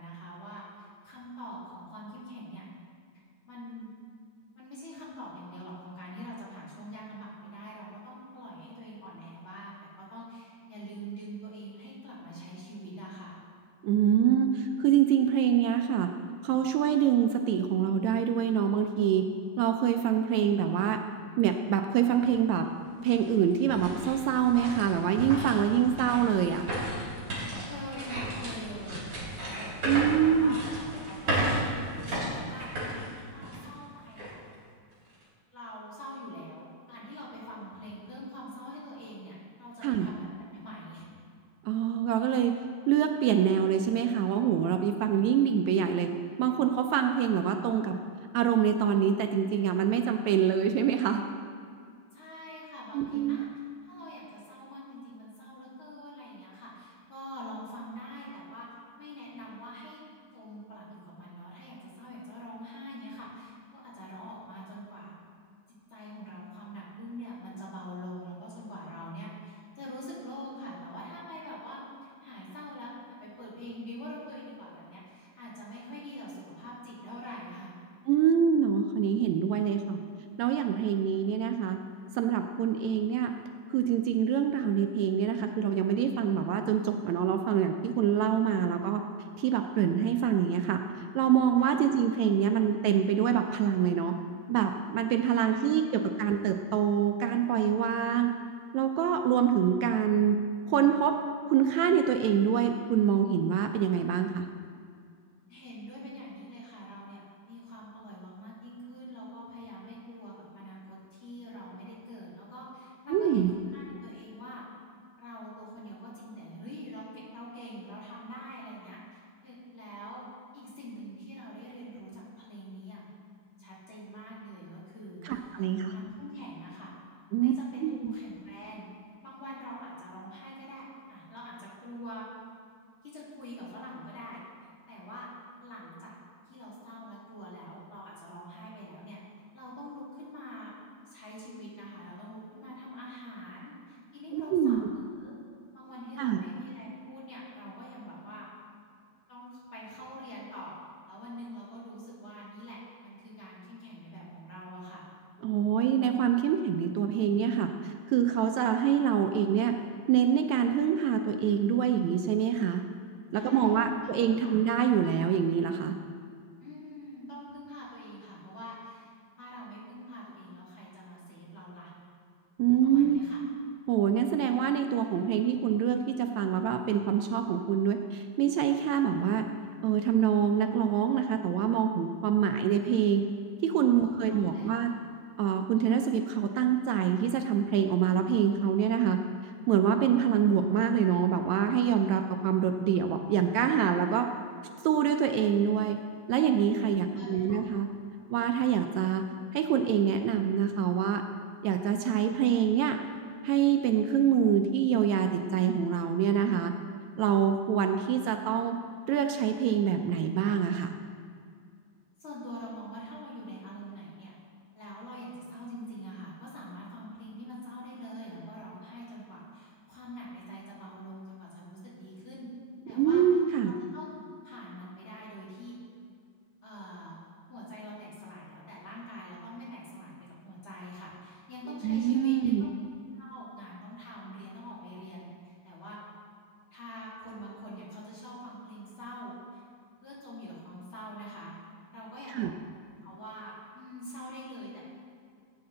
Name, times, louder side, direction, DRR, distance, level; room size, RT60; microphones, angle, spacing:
voice 1, 0.0-2.6 3.5-3.9 4.6-13.3 27.7-29.0 29.5-30.6 30.9-34.4 35.5-40.3 40.6-41.1 42.3-42.4 52.1-53.5 53.8-58.7 59.0-60.0 60.3-65.1 65.9-72.9 73.2-77.8 88.5-88.6 91.6-91.7 95.3-95.9 105.5-114.6 115.2-117.0 117.3-120.2 120.5-123.1 123.6-125.5 125.9-126.9 127.4-128.9 129.2-132.3 133.0-134.4 134.9-135.3 135.6-136.2 136.5-139.2 139.5-140.7 141.1-145.3 145.7-148.5 149.3-155.0 163.3-164.6 166.6-169.1 169.4-171.9 172.6-173.4 184.0-184.9 197.0-197.6 212.2-214.3 214.7-222.5 222.9-223.2 223.6-224.1 224.4-225.7 226.6-227.2 227.5-232.7 233.2-236.0 236.7-239.6 240.0-241.5 241.9-242.5 243.0-244.8, equal, 45° left, -7 dB, 3.2 m, -44 dB
voice 2, 13.8-16.1 16.4-19.2 19.6-21.0 21.4-22.7 23.0-26.6 29.9-30.6 39.8-40.1 41.7-46.1 46.4-48.0 48.3-51.2 52.9-53.4 78.1-80.0 80.4-81.8 82.2-83.3 83.7-89.0 89.4-94.2 94.5-98.3 98.7-100.4 100.7-101.2 101.5-104.5 113.1-113.5 125.2-125.9 127.3-127.5 127.8-128.2 144.3-144.8 146.2-146.4 155.4-159.8 160.1-162.8 163.3-166.0 172.6-173.2 173.9-179.5 179.8-183.3 183.6-184.9 185.4-189.2 189.4-194.3 194.8-196.0 196.3-197.9 198.3-199.2 199.5-201.2 201.6-203.0 203.4-206.7 207.2-208.8 209.1-210.9 223.0-223.8 231.8-232.7 242.3-242.5, right 9 dB, 80° right, 6 dB, 1.8 m, -26 dB
sound 1, 22.2-22.3 22.9-33.8 34.2-34.3 34.9-35.2, right 1 dB, 40° right, 4.0 m, -34 dB
14.5 x 8.7 x 3.9 m, 2.2 s
omnidirectional pair, 3.4 m